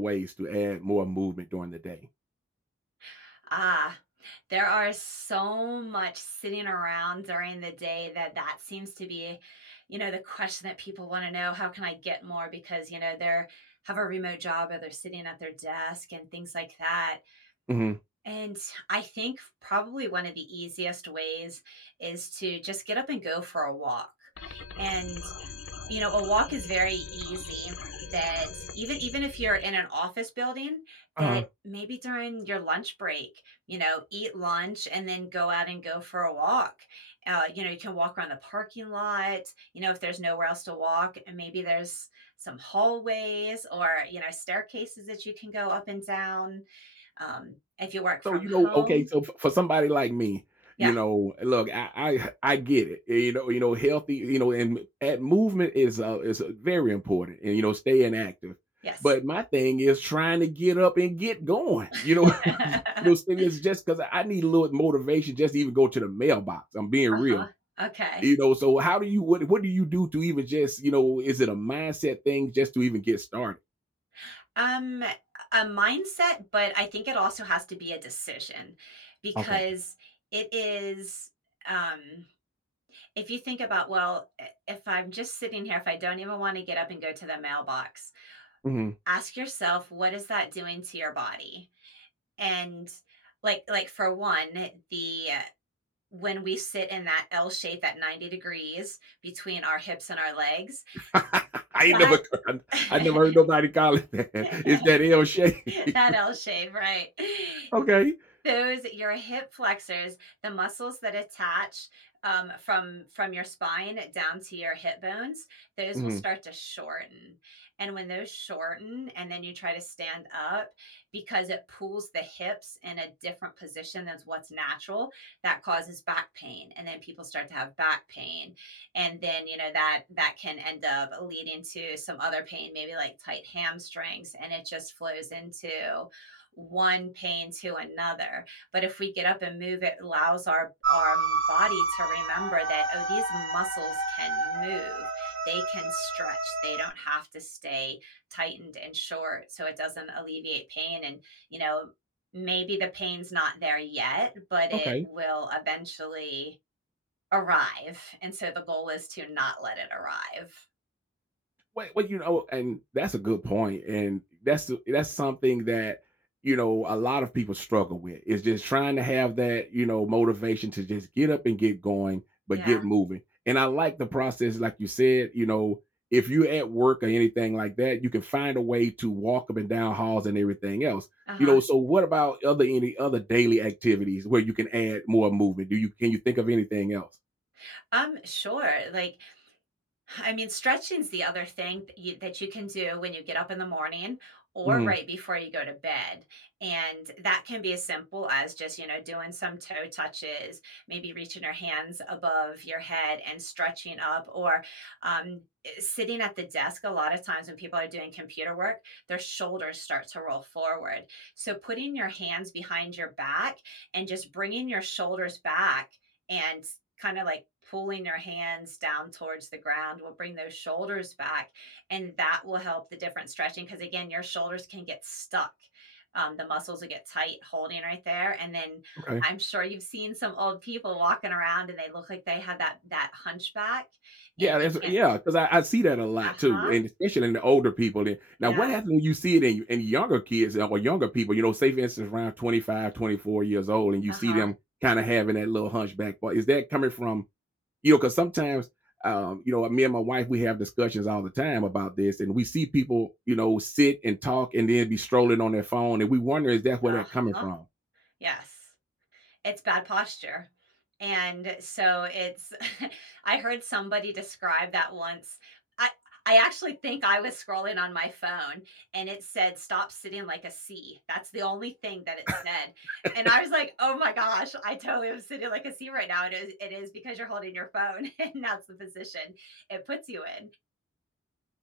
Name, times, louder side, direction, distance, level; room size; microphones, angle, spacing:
voice 1, 0.0-2.0 17.7-18.0 31.2-31.4 48.3-50.4 50.8-58.5 59.0-62.7 63.0-67.4 68.2-73.5 79.4-79.6 88.6-88.9 101.1-102.2 102.7-105.6 107.7-108.1 115.9-116.2 154.9-155.0 161.8-166.0 166.4-172.2 172.5-173.2 173.5-175.8 176.1-181.1 181.4-187.1 194.6-194.9 229.1-229.2 234.4-244.5 244.8-247.2 247.8-248.7 249.0-257.6 272.3-272.4 272.9-273.2, right 1 dB, 10° right, 0.3 m, -25 dB
voice 2, 3.0-17.2 18.2-24.1 24.4-25.3 25.9-27.8 28.1-28.5 28.7-49.1 50.8-51.0 58.8-59.0 61.9-63.1 63.4-63.5 67.1-67.5 67.8-68.2 74.1-75.2 75.5-81.2 81.6-82.2 82.9-87.9 88.2-88.5 89.1-92.1 92.4-93.0 93.4-95.5 96.1-101.1 101.9-102.2 102.7-103.3 104.4-104.9 105.7-107.7 108.4-151.9 152.3-156.5 157.3-160.6 172.5-172.8 181.3-181.6 187.6-189.3 190.1-215.8 216.3-216.6 217.0-217.4 217.7-225.5 225.8-234.9 236.2-236.8 238.4-238.7 244.1-244.5 256.8-257.0 257.3-257.4 258.2-258.5 259.4-260.4 261.0-262.3 262.6-265.9 266.2-280.6, right 2 dB, 55° right, 1.5 m, -31 dB
sound 1, 24.4-29.6, left 5 dB, 85° left, 0.6 m, -40 dB
sound 2, 140.8-146.9, right 3 dB, 90° right, 1.3 m, -29 dB
3.1 x 2.8 x 3.1 m
head